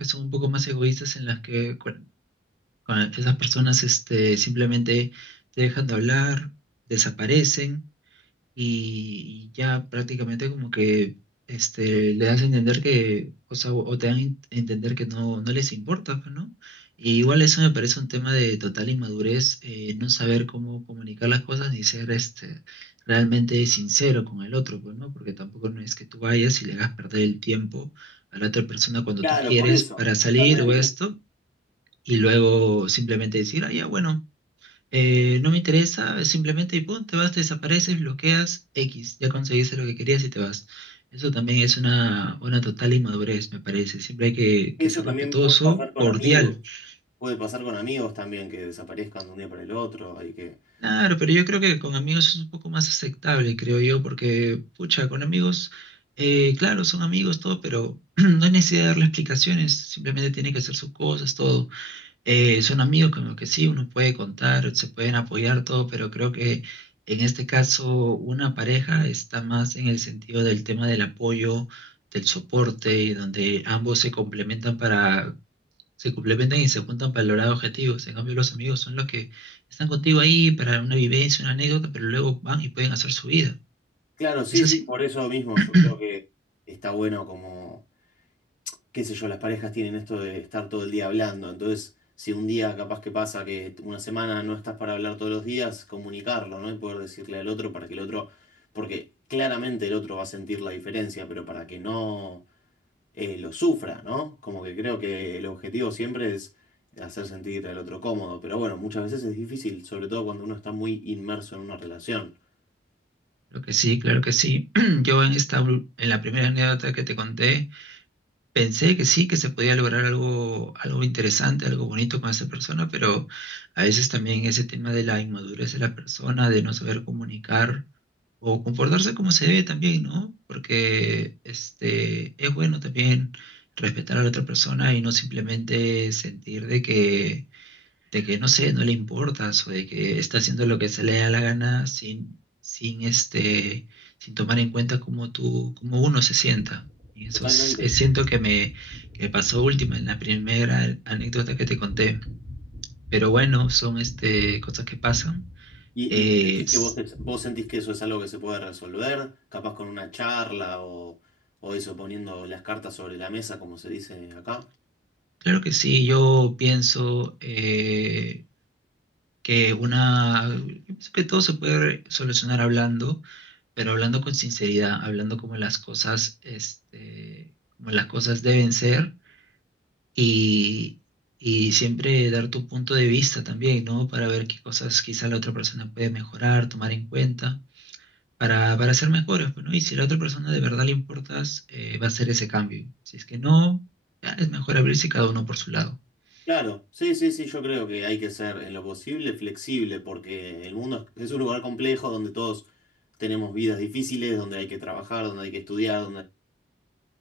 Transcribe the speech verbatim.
que son un poco más egoístas en las que con, con esas personas este, simplemente te dejan de hablar, desaparecen y ya prácticamente como que este, le das a entender que, o sea, o te dan a entender que no, no les importa, pues, ¿no? Y igual eso me parece un tema de total inmadurez, eh, no saber cómo comunicar las cosas ni ser este, realmente sincero con el otro, pues, ¿no? Porque tampoco no es que tú vayas y le hagas perder el tiempo a la otra persona cuando tú Claro, por quieres eso, para salir o justamente. esto, y luego simplemente decir, ah, ya, bueno, eh, no me interesa, simplemente y pum, te vas, te desapareces, bloqueas, X, ya conseguiste lo que querías y te vas. Eso también es una, una total inmadurez, me parece. Siempre hay que, que Eso ser también puede respetuoso, pasar con amigos. cordial. Puede pasar con amigos también, que desaparezcan de un día para el otro. Hay que... Claro, pero yo creo que con amigos es un poco más aceptable, creo yo, porque, pucha, con amigos, eh, claro, son amigos, todo, pero no hay necesidad de darle explicaciones, simplemente tienen que hacer sus cosas, todo. Eh, son amigos con los que sí, uno puede contar, se pueden apoyar, todo, pero creo que en este caso una pareja está más en el sentido del tema del apoyo, del soporte, donde ambos se complementan para se complementan y se juntan para lograr objetivos. En cambio, los amigos son los que están contigo ahí para una vivencia, una anécdota, pero luego van y pueden hacer su vida. Claro, Es sí, sí, así. por eso mismo yo creo que está bueno como, qué sé yo, las parejas tienen esto de estar todo el día hablando. Entonces, si un día capaz que pasa que una semana no estás para hablar todos los días, comunicarlo, ¿no? Y poder decirle al otro para que el otro, porque claramente el otro va a sentir la diferencia, pero para que no eh, lo sufra, ¿no? Como que creo que el objetivo siempre es hacer sentir al otro cómodo, pero bueno, muchas veces es difícil, sobre todo cuando uno está muy inmerso en una relación. Lo que sí, claro que sí. Yo en esta, ul- en la primera anécdota que te conté, pensé que sí, que se podía lograr algo, algo interesante, algo bonito con esa persona, pero a veces también ese tema de la inmadurez de la persona, de no saber comunicar o comportarse como se debe también, ¿no? Porque este, es bueno también respetar a la otra persona y no simplemente sentir de que, de que, no sé, no le importas o de que está haciendo lo que se le da la gana sin, sin este, sin tomar en cuenta cómo tú, cómo uno se sienta. Y eso es, es- Totalmente. siento que me, que me pasó última en la primera anécdota que te conté. Pero bueno, son este, cosas que pasan. ¿Y, y vos Eh, sentís que vos, s- vos sentís que eso es algo que se puede resolver? Capaz con una charla o, o eso, poniendo las cartas sobre la mesa, como se dice acá. claro que sí, yo pienso eh, que una, yo pienso que todo se puede solucionar hablando, pero hablando con sinceridad, hablando como las cosas, este, como las cosas deben ser y, y siempre dar tu punto de vista también, ¿no? Para ver qué cosas quizá la otra persona puede mejorar, tomar en cuenta, para, para ser mejores, pues, ¿no? Y si a la otra persona de verdad le importas, eh, va a hacer ese cambio. Si es que no, ya es mejor abrirse cada uno por su lado. Claro, sí, sí, sí, yo creo que hay que ser en lo posible flexible porque el mundo es un lugar complejo donde todos tenemos vidas difíciles, donde hay que trabajar, donde hay que estudiar, donde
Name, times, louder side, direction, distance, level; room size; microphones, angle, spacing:
voice 1, 0.0-2.0 2.9-6.5 6.9-7.8 8.6-11.1 11.5-31.1 32.1-34.2 34.9-46.8 50.8-55.9 56.2-75.3 76.0-83.5 84.5-84.8 85.6-85.9 113.7-118.0 118.5-127.8 128.4-137.4 138.1-142.3 142.6-143.8 144.2-146.9 147.2-152.2 153.1-155.4 156.1-156.9 165.4-168.4 169.4-173.5 173.8-177.4 177.8-179.1 180.2-180.9 181.4-187.6 188.4-193.8 194.2-196.0, right 2 dB, 80° right, 1.5 m, -23 dB
voice 2, 29.2-30.0 30.4-30.9 44.8-46.5 47.2-50.5 84.2-86.2 86.7-87.8 88.9-91.9 92.2-98.3 98.7-99.0 99.3-102.4 103.2-106.5 107.0-112.3 147.4-147.9 156.0-161.1 161.6-164.7 196.5-202.6 203.2-206.2, left 2 dB, 50° left, 2.3 m, -29 dB
Gunshot gunfire, 146.6-156.3 156.7-158.1, left 1 dB, 40° right, 3.5 m, -38 dB
11.0 x 4.2 x 4.8 m
head